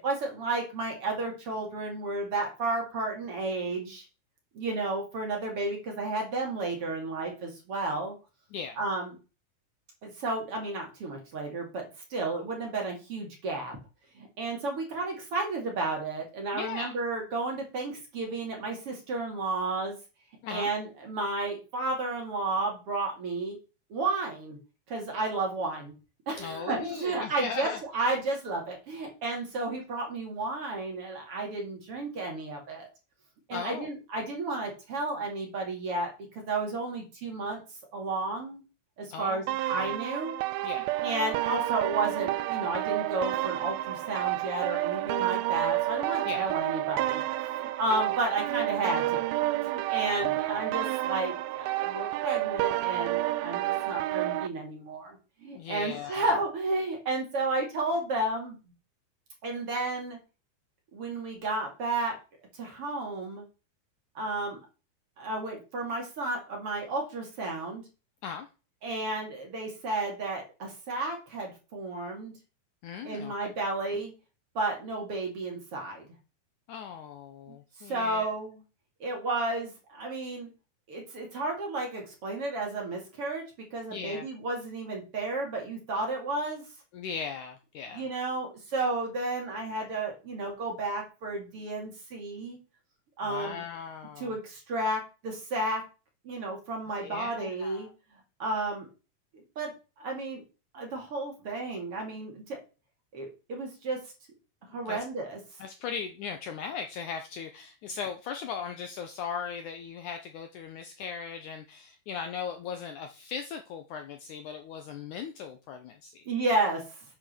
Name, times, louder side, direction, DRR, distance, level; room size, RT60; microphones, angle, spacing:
voice 1, 0.0-4.0 4.5-8.1 8.8-9.2 10.0-11.8 12.1-13.8 14.1-20.0 20.5-23.6 23.9-24.6 24.9-25.9 26.3-32.9 33.5-37.6 37.9-38.6 39.0-40.3 41.0-47.2 47.8-49.3 49.6-58.6 59.4-60.2 60.9-62.2 62.6-63.4 64.1-64.6 65.2-67.8 68.8-72.3 73.0-74.1 74.5-76.1 77.8-78.6 79.0-80.5 80.9-83.4 83.7-86.6 87.9-92.6 93.2-93.6 94.2-95.8 96.2-97.9 98.4-98.9 99.6-99.7 100.0-100.4 100.7-102.6 103.1-104.0 104.7-105.4 116.3-116.8, right 2 dB, 40° right, 1 dB, 2.8 m, -32 dB
voice 2, 16.5-16.9 20.4-20.7 26.4-27.8 33.5-33.9 39.1-39.9 40.6-40.8 46.2-46.5 50.2-50.6 55.5-56.3 68.2-68.5 72.8-73.5 76.7-78.3 83.9-84.3 86.9-88.1 93.2-94.4 97.0-97.9 104.7-105.0 105.6-116.2, left 6 dB, 75° left, 6 dB, 1.9 m, -38 dB
sound 1, 39.5-54.5, right 16 dB, 80° right, 2.4 m, -30 dB
8.6 x 5.2 x 6.6 m, 0.32 s
omnidirectional pair, 4.3 m